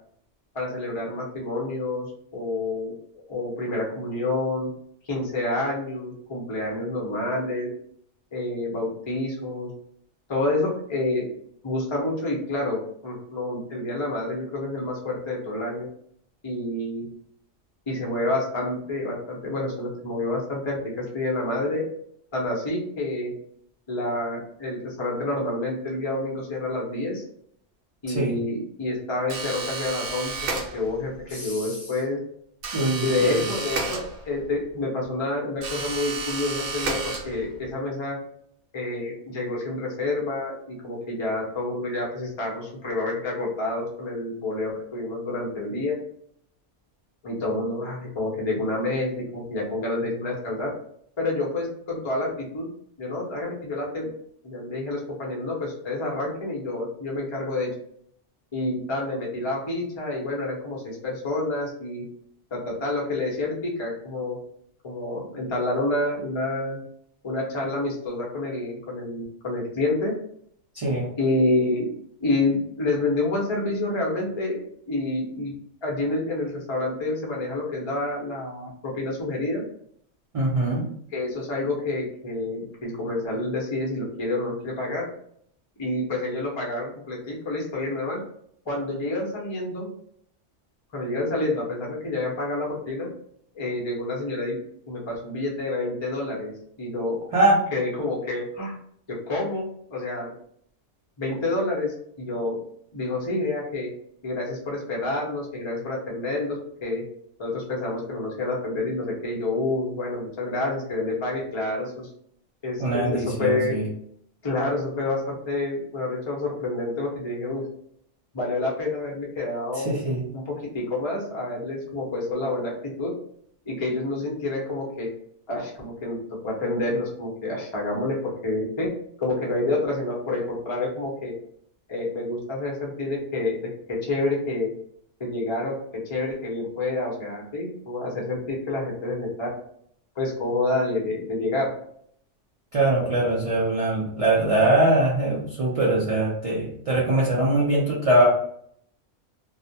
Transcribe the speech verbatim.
para celebrar matrimonios o, o primera comunión, quince años, cumpleaños normales, eh, bautizos, todo eso eh, gusta mucho y claro, por ejemplo, el Día de la Madre yo creo que es el más fuerte de todo el año y, y se mueve bastante, bastante, bueno, se, se movió bastante aquí este Día de la Madre, tan así que la, el restaurante normalmente el día domingo cierra a las diez Sí. y, y esta vez cerró casi a las once, que hubo gente que llegó después. Y de eso, de eso eh, de- me pasó una, una cosa muy curiosa este día porque esa mesa eh, llegó sin reserva y como que ya todo el mundo ya pues estábamos supremamente agotados con el boleo que tuvimos durante el día y todo el mundo ah, que como que llegó una mesa y como que ya con ganas de irse a descansar, pero yo pues con toda la actitud, yo no, háganme que yo la tengo, ya le dije a los compañeros, no, pues ustedes arranquen y yo, yo me encargo de ello. Y tal, me metí la ficha y bueno, eran como seis personas y tal, tal, tal, lo que le decía el pica, como, como entablar una, una, una charla amistosa con el, con el, con el cliente Sí. y, y les brindé un buen servicio realmente y, y allí en el, en el restaurante se maneja lo que es la, la propina sugerida, Ujú. que eso es algo que, que, que el comensal decide si lo quiere o no lo quiere pagar y pues ellos lo pagaron completico, listo, bien normal. Cuando llegan saliendo, cuando llegan saliendo, a pesar de que ya habían pagado la propina, eh, llegó una señora y me pasó un billete de veinte dólares y yo Ah, quedé como que, ¡ah! Yo, ¿cómo? O sea, veinte dólares y yo digo, sí, vea que, que gracias por esperarnos, que gracias por atendernos, porque nosotros pensamos que no nos iban a atender y no sé qué, y yo, uh, bueno, muchas gracias, que le pague, claro, eso, es, es- una es- eso bendición, fue, sí. claro, eso fue bastante, bueno, de hecho, sorprendente porque yo dije, uff, valió la pena haberme quedado Sí. un poquitico más, haberles como puesto la buena actitud y que ellos no sintieran como que, ay, como que nos tocó atenderlos, como que, ay, hagámosle porque, sí, como que no hay de otra, sino por el contrario, como que eh, me gusta hacer sentir de que, de que qué chévere que, que llegaron, qué chévere que bien fuera, o sea, sí, como hacer sentir que la gente se sienta pues cómoda de, de, de llegar. Claro, claro, o sea, la, la verdad, eh, súper, o sea, te, te recomendaron muy bien tu trabajo.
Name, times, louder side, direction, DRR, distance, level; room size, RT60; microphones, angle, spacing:
voice 1, 0.5-2.9 3.3-4.7 5.1-7.7 8.3-9.7 10.3-11.3 11.6-15.9 16.4-17.1 17.9-21.8 22.3-23.3 23.9-27.2 28.0-32.2 33.0-37.0 37.2-38.2 38.7-45.9 47.2-50.7 51.2-52.7 53.0-54.1 54.4-57.7 58.5-62.0 62.5-64.4 64.8-66.8 67.2-70.2 71.2-71.9 72.2-74.6 74.9-75.5 75.8-79.6 81.1-85.0 85.8-88.2 88.7-89.9 90.9-93.1 93.5-94.6 94.9-97.2 97.7-98.8 99.1-100.3 101.2-102.6 102.9-103.9 104.2-107.0 107.4-112.1 112.6-113.8 114.4-117.6 118.3-120.0 120.3-123.1 123.7-125.1 125.5-126.2 126.4-128.9 129.2-131.3 131.9-134.7 135.2-139.5 140.2-141.7, left 2 dB, 30° left, -3 dB, 0.6 m, -28 dB
sound 1, 29.3-31.1 32.6-34.5 35.6-37.6, right 3 dB, 70° right, 0.9 m, -32 dB
voice 2, 31.3-31.7 32.7-33.4 70.7-71.1 80.3-80.8 97.3-97.6 112.8-113.9 119.8-120.3 142.7-148.3, right 1 dB, 45° right, -5 dB, 0.4 m, -22 dB
2.3 x 2.1 x 2.7 m, 0.66 s
omnidirectional pair, 1.2 m